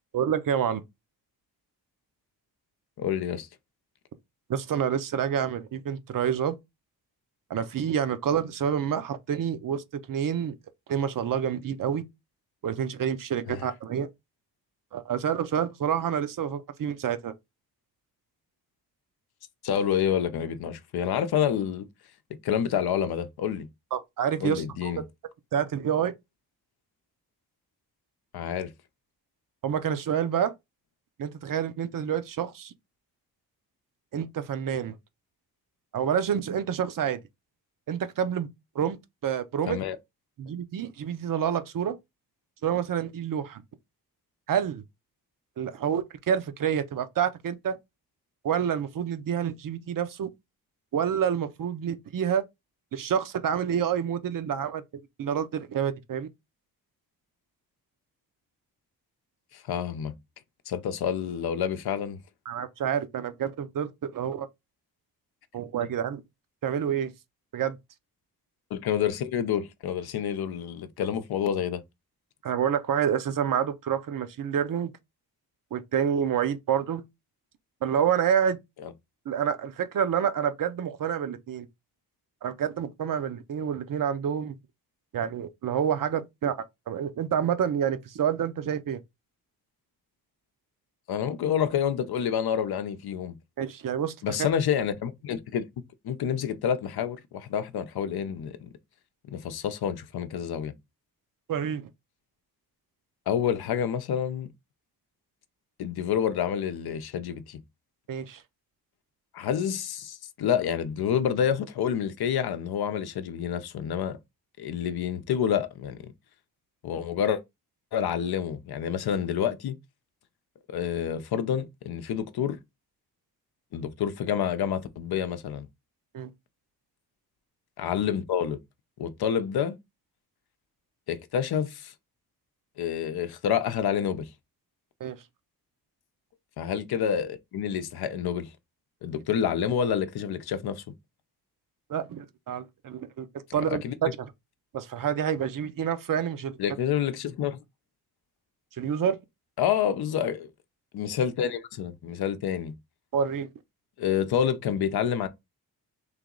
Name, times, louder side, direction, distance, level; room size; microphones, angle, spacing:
voice 1, 0.1-0.8 4.5-6.6 7.5-10.6 10.9-12.0 12.6-14.1 14.9-17.3 23.9-24.9 25.5-26.1 29.6-30.5 31.2-32.7 34.1-35.0 35.9-37.2 37.9-38.5 38.7-39.0 39.2-39.8 40.4-42.0 42.6-43.6 44.5-44.8 45.6-47.8 48.4-50.3 50.9-52.4 52.9-54.8 55.2-56.3 62.5-64.5 65.5-66.2 66.6-67.1 67.5-67.8 72.4-74.9 75.7-77.0 77.8-78.6 79.3-81.7 82.4-84.6 85.1-86.6 86.9-89.0 93.6-94.4 101.5-101.9 108.1-108.4 126.1-126.3 135.0-135.2 141.9-143.3 143.5-144.3 144.7-146.5 148.8-149.2 153.1-153.5, right 8 dB, 60° right, 0.6 m, -28 dB
voice 2, 3.0-3.5 13.5-13.6 19.6-21.9 22.4-23.7 24.4-25.0 28.3-28.7 39.7-40.0 59.5-60.1 60.7-62.2 68.7-71.8 78.8-78.9 91.1-93.4 94.2-95.6 96.0-98.7 99.3-100.7 103.3-104.5 105.8-107.6 109.3-114.2 114.6-116.1 116.8-117.4 117.9-119.8 120.7-122.6 123.7-125.7 127.8-128.6 129.0-129.8 131.1-131.9 132.8-134.3 136.6-138.5 139.0-140.8 143.6-143.9 146.6-147.6 149.6-150.5 150.9-152.7 154.0-155.3, left 8 dB, 80° left, 0.6 m, -28 dB
3.3 x 2.9 x 3.7 m
wide cardioid pair, 115°, 37 cm